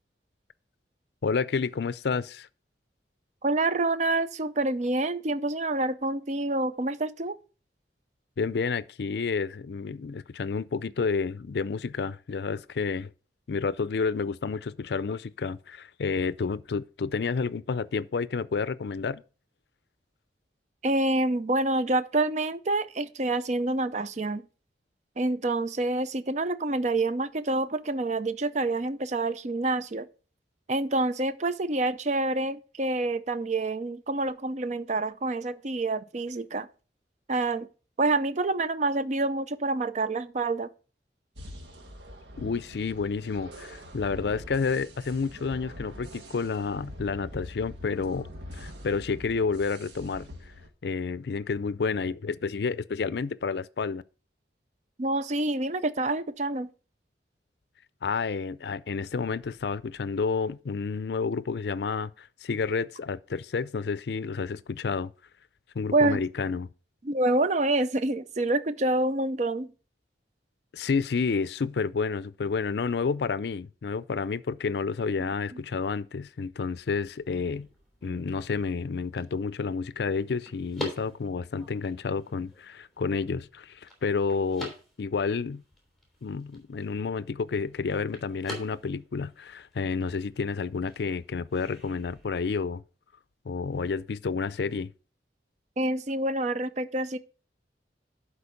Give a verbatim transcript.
Hola Kelly, ¿cómo estás? Hola Ronald, súper bien, tiempo sin hablar contigo. ¿Cómo estás tú? Bien, bien, aquí eh, mi- escuchando un poquito de, de música. Ya sabes que mis ratos libres me gusta mucho escuchar música. Eh, ¿tú, tú, tú tenías algún pasatiempo ahí que me puedas recomendar? Eh, bueno, yo actualmente estoy haciendo natación, entonces sí te lo recomendaría más que todo porque me habías dicho que habías empezado el gimnasio. Entonces, pues sería chévere que también como lo complementaras con esa actividad física. Ah, pues a mí por lo menos me ha servido mucho para marcar la espalda. Uy, sí, buenísimo. La verdad es que hace, hace muchos años que no practico la, la natación, pero, pero sí he querido volver a retomar. Eh, dicen que es muy buena y especi- especialmente para la espalda. No, sí, dime que estabas escuchando. Ah, en, ah, en este momento estaba escuchando un nuevo grupo que se llama Cigarettes After Sex, no sé si los has escuchado, es un grupo Pues americano. nuevo no es, sí lo he escuchado un montón. Sí, sí, es súper bueno, súper bueno. No, nuevo para mí, nuevo para mí porque no los había escuchado antes. Entonces, eh, mm, no sé, me, me encantó mucho la música de ellos y he estado como bastante enganchado con, con ellos. Pero igual, mm, en un momentico que quería verme también alguna película. Eh, no sé si tienes alguna que, que me puedas recomendar por ahí o, o hayas visto alguna serie. Eh, sí, bueno, al respecto así.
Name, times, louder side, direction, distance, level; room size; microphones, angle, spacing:
voice 1, 1.2-2.5 8.4-13.1 13.5-19.2 42.4-48.3 48.5-50.3 50.8-54.0 58.0-65.1 65.7-66.7 70.7-77.7 78.0-84.7 85.0-85.6 86.2-92.8 93.4-94.9, left 5 dB, 65° left, 0.4 m, -30 dB
voice 2, 3.4-7.3 20.8-24.4 25.2-30.1 30.7-36.7 37.3-37.7 38.0-40.7 55.0-56.7 65.9-66.2 67.0-69.7 75.2-75.6 95.8-97.2, right 2 dB, 40° right, 0.6 m, -27 dB
sound 1, 41.4-50.7, left 1 dB, 85° right, 1.8 m, -44 dB
Tennis Ball being hit, 76.8-92.2, right 1 dB, ahead, 3.3 m, -47 dB
11.5 x 4.4 x 5.1 m
head